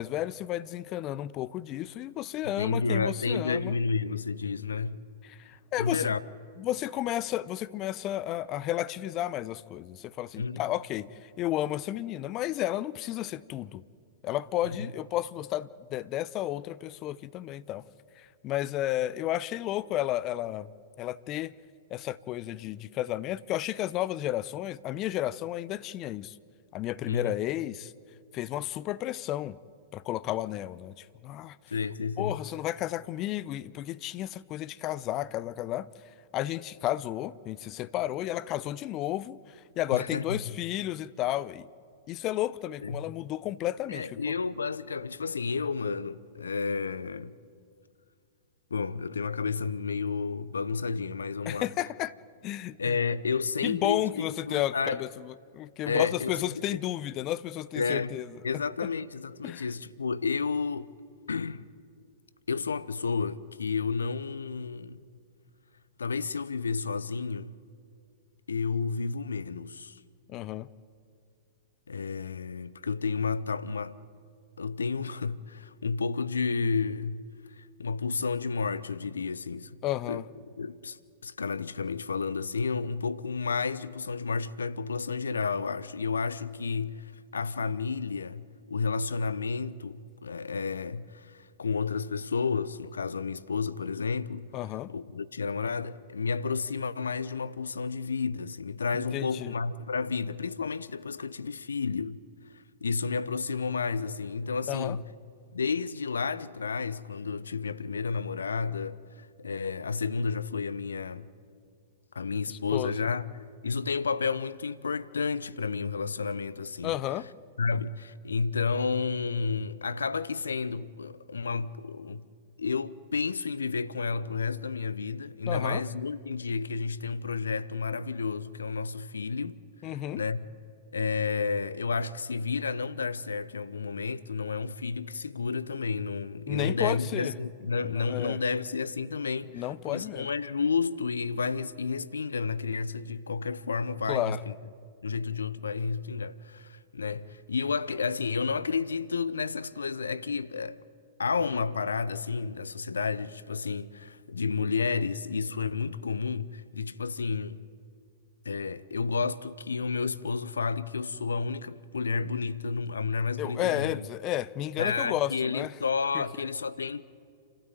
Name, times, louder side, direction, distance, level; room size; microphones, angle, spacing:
voice 1, 0.0-3.7 5.2-6.1 6.6-13.8 14.2-17.9 18.2-20.7 21.0-21.5 21.9-26.3 26.7-27.9 28.3-29.6 29.9-31.6 32.2-35.9 36.3-39.4 39.8-41.7 42.1-44.2 51.5-52.1 52.4-52.8 53.6-58.3 58.8-58.9 59.4-59.7 70.3-70.7 79.8-80.2 94.5-94.9 99.1-99.5 104.7-105.0 112.5-112.9 116.8-117.3 125.5-125.8 129.8-130.2 136.5-137.3 138.0-138.4 139.5-140.3 144.1-144.4 163.4-165.7 166.1-166.2, left 14 dB, 35° left, 0.6 m, -32 dB
voice 2, 2.6-5.0 5.8-6.2 10.4-10.6 14.6-14.9 27.0-27.3 31.7-32.3 39.9-40.4 42.8-43.0 43.9-47.3 48.7-51.7 52.8-55.0 55.8-56.5 57.8-60.9 61.3-61.7 62.5-65.0 66.0-67.5 68.5-70.0 71.9-73.9 74.6-77.2 77.6-79.7 80.1-80.2 80.6-81.0 81.2-94.5 94.9-102.2 102.8-105.0 105.5-111.3 112.1-117.0 117.6-122.2 122.6-129.6 129.9-130.4 130.9-144.5 145.0-150.8 151.2-157.6 158.4-164.1 164.8-167.0, left 5 dB, 80° left, 0.7 m, -31 dB
29.0 x 13.0 x 9.0 m
figure-of-eight pair, 105°, 0 cm